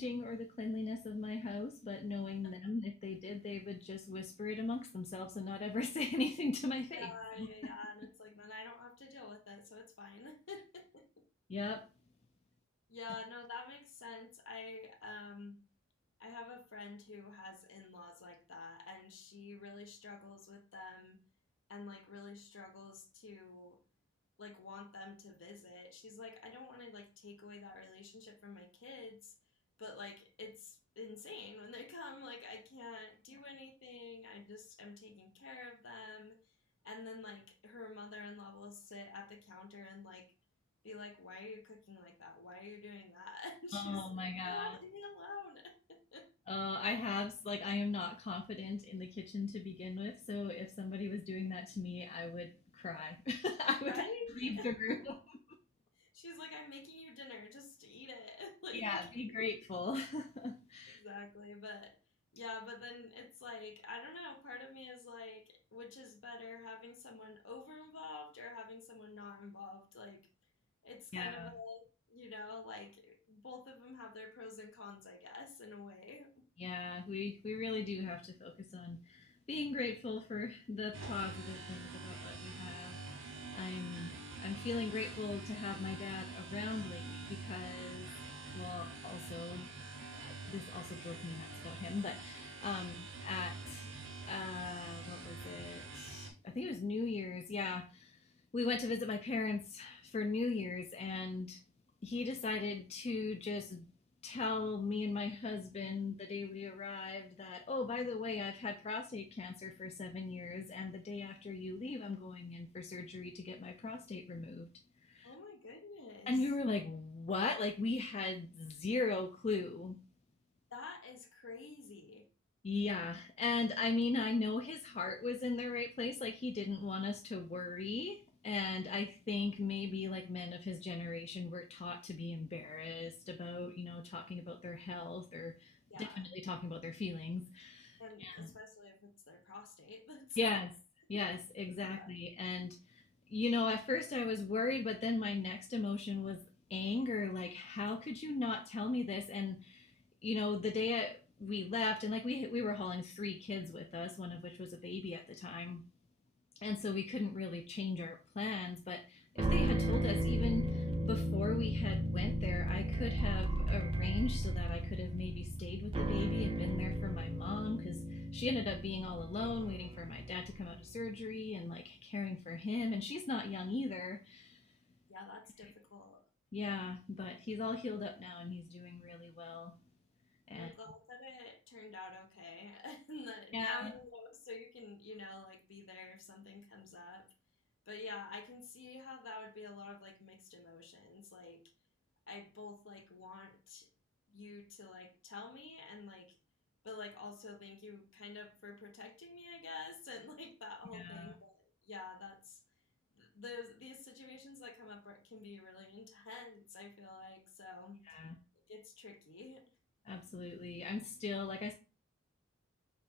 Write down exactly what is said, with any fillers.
or the cleanliness of my house, but knowing them, if they did, they would just whisper it amongst themselves and not ever say anything to my face. Yeah, yeah, yeah. And it's like, then I don't have to deal with it, so it's fine. Yep. Yeah, no, that makes sense. I um I have a friend who has in-laws like that, and she really struggles with them and like really struggles to like want them to visit. She's like, I don't want to like take away that relationship from my kids, but like it's insane when they come, like I can't do anything. I just am taking care of them. And then like her mother-in-law will sit at the counter and like be like, why are you cooking like that? Why are you doing that? Oh my God. Leave me alone. uh, I have, like, I am not confident in the kitchen to begin with. So if somebody was doing that to me, I would cry. I would right? leave the room. She's like, I'm making you dinner. Just eat it. Like, yeah, be grateful. Exactly. But yeah, but then it's like, I don't know, part of me is like, which is better, having someone over involved or having someone not involved? Like, it's kind yeah. of, a, you know, like both of them have their pros and cons, I guess, in a way. Yeah, we, we really do have to focus on being grateful for the positive things about what we have. I'm I'm feeling grateful to have my dad around lately because, well, also, this also broke me nuts about him, but um, at, uh, what was it? I think it was New Year's, yeah. We went to visit my parents for New Year's, and he decided to just tell me and my husband the day we arrived that, oh, by the way, I've had prostate cancer for seven years, and the day after you leave, I'm going in for surgery to get my prostate removed. Oh my goodness. And we were like, what? Like, we had zero clue. That is crazy. Yeah. And I mean, I know his heart was in the right place. Like, he didn't want us to worry. And I think maybe like men of his generation were taught to be embarrassed about, you know, talking about their health or yeah. definitely talking about their feelings. And yeah. especially if it's their prostate. Yes, yes, exactly. Yeah. And, you know, at first I was worried, but then my next emotion was anger. Like, how could you not tell me this? And, you know, the day I, we left, and like we we were hauling three kids with us, one of which was a baby at the time. And so we couldn't really change our plans, but if they had told us even before we had went there, I could have arranged so that I could have maybe stayed with the baby and been there for my mom, because she ended up being all alone, waiting for my dad to come out of surgery and like caring for him. And she's not young either. Yeah, that's difficult. Yeah, but he's all healed up now and he's doing really well. And I'm glad that it turned out okay. And that yeah. now you know, so you can, you know, like be there if something comes up. But yeah, I can see how that would be a lot of like mixed emotions. Like, I both like want you to like tell me and like, but like also thank you kind of for protecting me, I guess, and like that whole yeah. thing. But yeah, that's those these situations that come up can be really intense, I feel like. So yeah. it's tricky. Absolutely. I'm still, like I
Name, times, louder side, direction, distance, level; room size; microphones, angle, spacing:
voice 1, 0.0-7.1 7.4-7.5 11.5-11.9 43.7-44.7 46.5-54.0 54.4-55.1 58.7-61.0 71.1-71.5 76.6-83.0 83.3-84.1 84.4-88.1 88.5-89.7 90.2-93.9 94.3-98.2 98.5-101.6 102.0-103.9 104.2-114.7 115.1-115.3 116.3-120.0 122.6-138.5 140.4-140.7 141.1-142.8 143.3-146.4 146.7-149.9 150.2-155.8 156.6-174.6 176.5-179.8 180.5-180.7 183.5-183.9 200.9-201.3 208.1-208.4 210.1-211.7, left 3 dB, 30° left, 0.4 m, -39 dB
voice 2, 6.9-11.0 12.9-15.6 16.2-21.2 21.7-23.8 24.4-29.3 29.8-36.4 36.8-40.3 40.8-46.3 53.9-55.0 56.0-59.3 60.9-62.0 62.3-70.2 70.8-76.4 115.2-116.3 120.7-122.3 135.9-136.2 138.0-140.6 141.8-142.1 175.1-176.2 180.5-187.3 187.9-191.6 192.3-193.9 194.3-196.4 196.8-202.6 203.2-208.0 208.7-209.6, left 4 dB, 75° left, 1.0 m, -49 dB
sound 1, 80.9-96.3, right 3 dB, 70° right, 0.8 m, -47 dB
sound 2, 159.4-170.8, equal, 25° right, 0.5 m, -35 dB
5.2 x 2.3 x 4.3 m
head